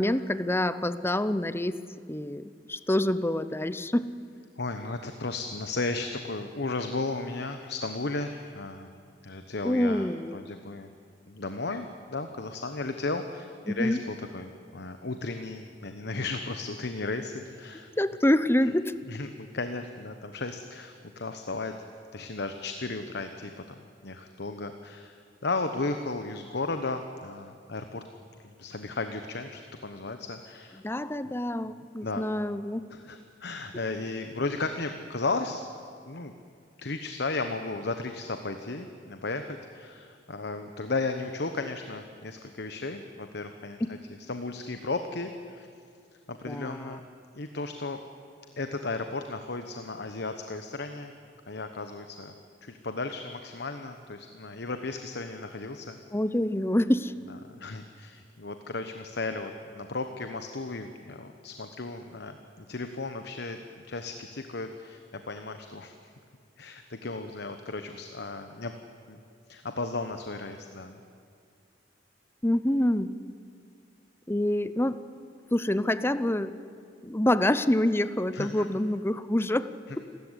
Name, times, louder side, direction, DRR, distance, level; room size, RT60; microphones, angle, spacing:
voice 1, 0.0-1.8 2.1-4.1 9.6-10.4 13.7-14.0 18.0-18.9 30.8-32.8 43.8-43.9 46.5-47.0 56.1-57.1 72.4-73.1 74.3-75.0 75.5-76.6 77.0-79.7, left 1 dB, 15° left, 14 dB, 0.7 m, -26 dB
voice 2, 4.6-8.9 9.2-10.9 11.3-17.9 18.7-18.8 19.1-21.7 22.1-28.0 28.4-30.8 31.2-31.3 32.0-32.2 32.9-35.7 36.0-36.3 36.8-44.0 44.3-45.7 46.3-47.0 47.3-48.0 48.6-51.1 51.5-52.3 52.6-56.0 57.3-63.6 63.8-65.9 66.6-68.7 69.1-69.2 69.5-71.0 78.3-78.7 79.9-80.0, left 3 dB, 65° left, 7 dB, 1.1 m, -35 dB
29.0 x 14.0 x 9.9 m, 2.3 s
head